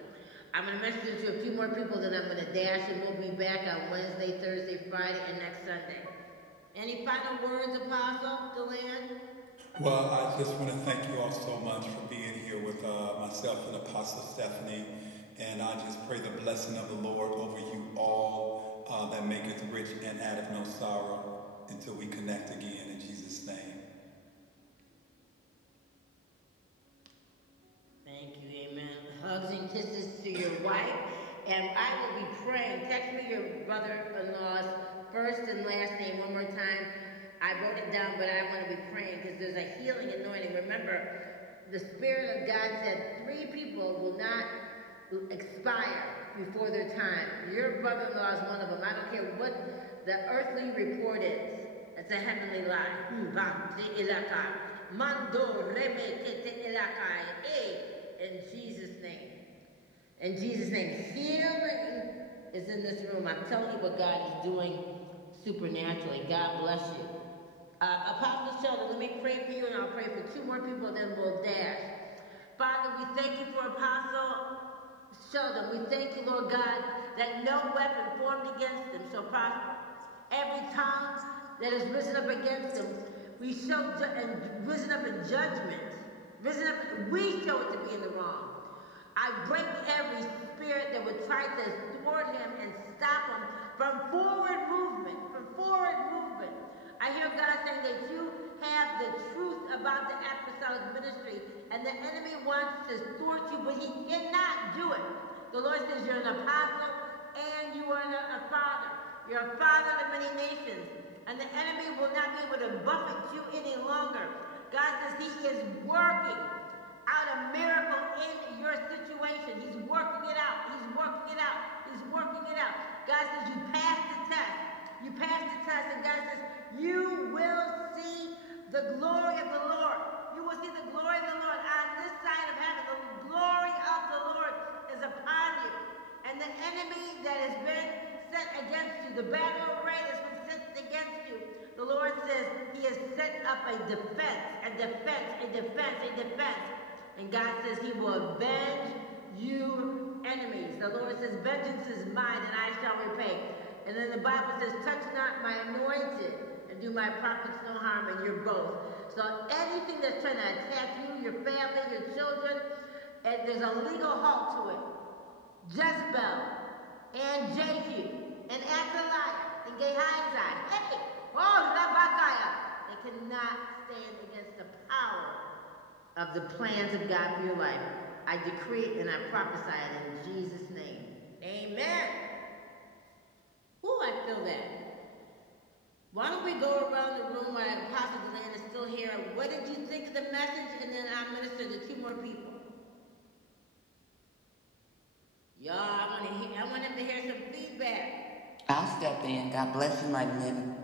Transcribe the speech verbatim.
I'm going to mention it to a few more people, then I'm going to dash, and we'll be back on Wednesday, Thursday, Friday, and next Sunday. Any final words, Apostle DeLand? Well, I just want to thank you all so much for being here with uh, myself and Apostle Stephanie. And I just pray the blessing of the Lord over you all uh, that maketh rich and addeth no sorrow until we connect again in Jesus' name. Thank you, amen. Hugs and kisses to your wife. And I will be praying. Text me your brother-in-law's first and last name one more time. I wrote it down, but I want to be praying because there's a healing anointing. Remember, the Spirit of God said three people will not expire before their time. Your brother-in-law is one of them. I don't care what the earthly report is. It's a heavenly lie. In Jesus' name. In Jesus' name. Healing is in this room. I'm telling you what God is doing supernaturally. God bless you. Uh, Apostle Sheldon, let me pray for you, and I'll pray for two more people, then we'll dash. Father, we thank you for Apostle Sheldon. We thank you, Lord God, that no weapon formed against him shall prosper. Every tongue that has risen up against him, we show and risen up in judgment. Risen up, we show it to be in the wrong. I break every spirit that would try to thwart him and stop him from forward movement, from forward movement. I hear God saying that you have the truth about the apostolic ministry, and the enemy wants to thwart you, but he cannot do it. The Lord says you're an apostle and you are a father. You're a father of many nations, and the enemy will not be able to buffet you any longer. God says he is working out a miracle in your situation. He's working it out. He's working it out. He's working it out. God says you passed the test. You passed the test, and God says you will see the glory of the Lord. You will see the glory of the Lord on this side of heaven. The glory of the Lord is upon you. And the enemy that has been sent against you, the battle array that's been sent against you, the Lord says he has set up a defense, a defense, a defense, a defense. And God says he will avenge your enemies. The Lord says, vengeance is mine and I shall repay. And then the Bible says, touch not my anointed and do my prophets no harm, and you're both. So anything that's trying to attack you, your family, your children, and there's a legal halt to it. Jezebel and Jehu and Athaliah and Gehazi, hey, oh, Rabakaya, they cannot stand against the power of the plans of God for your life. I decree it and I prophesy it in Jesus' name. Amen. Ooh, I feel that. Why don't we go around the room while Apostle DeLand is still here? What did you think of the message? And then I'll minister to two more people. Y'all, I want to hear, I want him to hear some feedback. I'll step in. God bless you, my men.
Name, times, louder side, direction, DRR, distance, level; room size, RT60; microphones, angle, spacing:
voice 1, 0.2-6.0 6.7-9.1 28.1-41.0 41.7-44.5 45.1-51.4 51.9-54.5 54.9-57.8 58.2-59.3 60.2-62.0 62.5-64.8 65.4-67.1 67.8-71.8 72.3-74.4 75.1-79.8 80.3-83.0 83.4-85.8 86.4-88.5 88.9-90.3 90.6-92.7 93.0-96.5 97.0-101.4 101.7-105.0 105.5-106.9 107.3-109.0 109.2-110.9 111.3-114.3 114.7-116.5 117.1-121.6 121.8-122.7 123.1-124.5 125.0-130.0 130.3-134.5 134.9-135.8 136.2-137.9 138.3-141.4 141.8-142.5 142.7-146.6 147.2-148.9 149.3-149.9 150.2-156.4 156.7-162.6 162.9-164.8 165.6-166.5 167.1-168.1 168.5-171.0 171.3-172.5 172.9-173.6 173.9-174.5 174.9-175.3 176.2-177.8 178.3-181.0 181.4-182.2 183.8-184.7 186.1-192.6 195.6-198.1, right 2 dB, 75° right, 4 dB, 0.9 m, -33 dB
voice 2, 9.6-21.2 21.7-23.8 30.3-30.6 37.5-37.6 93.1-93.2, right 2 dB, 45° right, 3 dB, 0.9 m, -35 dB
voice 3, 198.7-200.6, equal, ahead, 1 dB, 0.5 m, -32 dB
11.0 x 6.7 x 4.7 m, 2.4 s
head